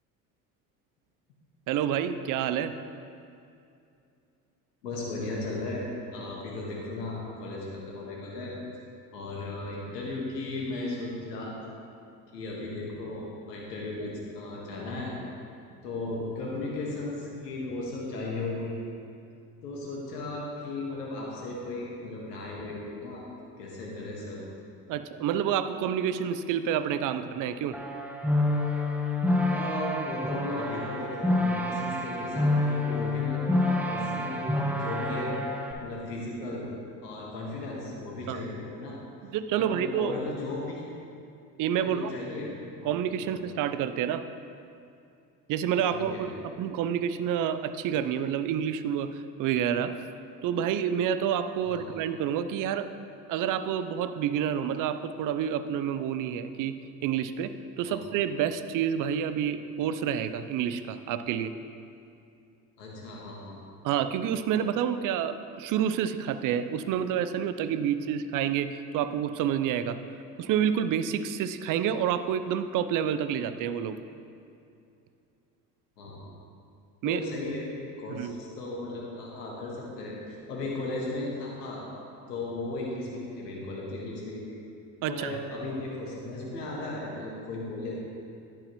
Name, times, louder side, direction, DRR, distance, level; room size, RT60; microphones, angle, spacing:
voice 1, 1.7-2.8 24.9-27.8 38.3-38.4 39.2-40.2 41.6-42.1 42.8-44.2 45.5-49.9 50.4-52.9 53.3-56.8 57.0-61.5 63.8-70.0 70.4-74.0 77.0-77.2 78.1-78.4 85.0-85.4, right 9 dB, 45° right, 11 dB, 0.6 m, -28 dB
voice 2, 4.8-5.8 6.1-8.5 9.1-11.5 12.3-15.1 15.8-18.8 19.6-23.2 23.6-24.4 29.5-35.4 35.8-36.7 37.0-39.0 39.6-40.9 41.8-42.9 43.3-43.4 45.9-46.3 51.6-51.9 57.8-58.0 62.8-63.6 76.0-76.2 77.0-77.7 78.0-81.8 82.3-84.6 85.1-88.0, left 2 dB, 85° left, -3 dB, 1.6 m, -36 dB
sound 1, 27.7-35.7, left 2 dB, 5° right, 0.8 m, -28 dB
10.5 x 8.6 x 3.0 m, 2.5 s
hypercardioid pair, 70°, 47 cm